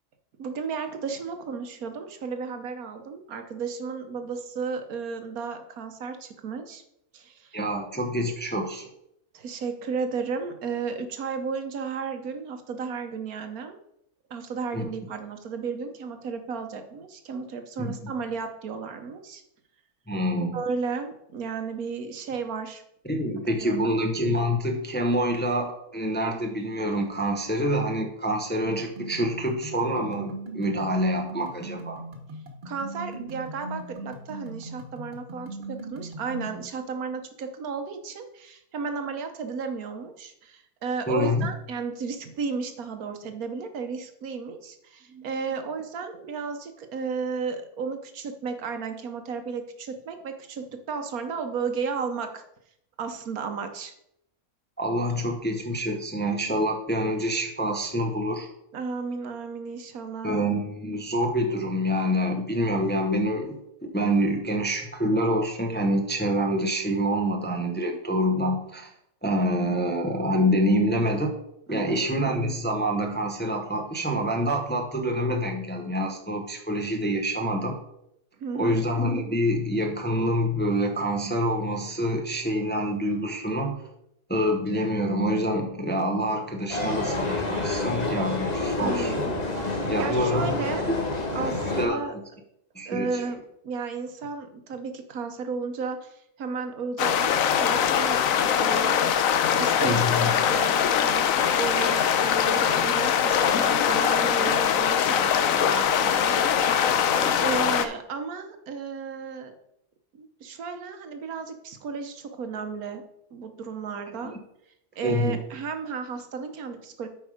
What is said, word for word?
Bugün bir arkadaşımla konuşuyordum. Şöyle bir haber aldım. Arkadaşımın babası ıı, da kanser çıkmış. Ya çok geçmiş olsun. Teşekkür ederim. Ee, üç ay boyunca her gün, haftada her gün yani. Haftada her Hı gün değil pardon, haftada bir gün kemoterapi alacakmış. Kemoterapi hı. sonrası ameliyat diyorlarmış. Hmm. Öyle yani bir şey var. Peki bundaki mantık kemoyla hani nerede bilmiyorum kanseri de hani kanseri önce küçültüp sonra mı müdahale yapmak acaba? Kanser ya galiba gırtlakta hani şah damarına falan çok yakınmış. Aynen şah damarına çok yakın olduğu için hemen ameliyat edilemiyormuş. Ee, Hı. O yüzden yani riskliymiş daha doğrusu edilebilir de riskliymiş. Ee, o yüzden birazcık e, onu küçültmek aynen kemoterapiyle küçültmek ve küçülttükten sonra da o bölgeyi almak aslında amaç. Allah çok geçmiş etsin. Yani İnşallah bir an önce şifasını bulur. Amin amin inşallah. Ee, zor bir durum yani. Bilmiyorum yani benim ben gene şükürler olsun ki hani hiç çevremde şeyim olmadı hani direkt doğrudan ee, hani deneyimlemedim. Yani eşimin annesi zamanında kanseri atlatmış ama ben de atlattığı döneme denk geldim. Yani aslında o psikolojiyi de yaşamadım. Hı O hı. yüzden hani bir yakınının böyle kanser olması şeyinden duygusunu e, bilemiyorum. O yüzden ya Allah arkadaşına da sabır versin, yardımcısı olsun. Ya Ya umarım şöyle güzel aslında atlatır bu e, süreci. ya insan tabii ki kanser olunca hemen ölecekmiş zaten e, Hı ister hı. istemez yani ölmek ölmeyi düşünüyor tabii ki insanların ölebilmesi de tabii ki normal. Ee, ama eee, şöyle hani birazcık psikoloji çok önemli bu durumlarda. Hı hı. Ee, hem ha- hastanın kendi psikolojisi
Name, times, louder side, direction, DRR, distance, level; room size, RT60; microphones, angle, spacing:
voice 1, 0.4-6.8 7.1-7.6 9.3-13.8 14.3-19.4 20.5-22.8 23.4-23.9 32.6-52.4 53.0-53.9 58.7-60.3 71.7-72.0 78.4-78.8 88.7-89.3 89.6-90.8 91.3-92.1 92.8-106.4 107.4-109.5 110.2-113.0 113.3-114.4 115.0-117.1, right 5 dB, 70° right, 7 dB, 1.4 m, -34 dB
voice 2, 7.5-8.8 14.7-14.9 17.8-18.1 20.1-20.6 23.1-32.0 41.1-41.5 54.8-58.5 60.2-68.9 69.2-71.4 71.7-77.8 78.5-83.8 84.3-89.1 89.9-90.5 90.9-91.0 91.8-92.0 92.7-93.2 99.8-100.3 114.2-114.4 115.0-115.4, equal, 10° left, 2 dB, 0.8 m, -26 dB
Muster Loop, 28.6-36.6, right 1 dB, 40° right, 1.5 m, -39 dB
sound 1, 86.7-91.9, left 2 dB, 30° left, 1.2 m, -28 dB
sound 2, 97.0-107.9, left 8 dB, 70° left, 1.0 m, -22 dB
9.0 x 5.4 x 5.0 m, 0.77 s
omnidirectional pair, 1.6 m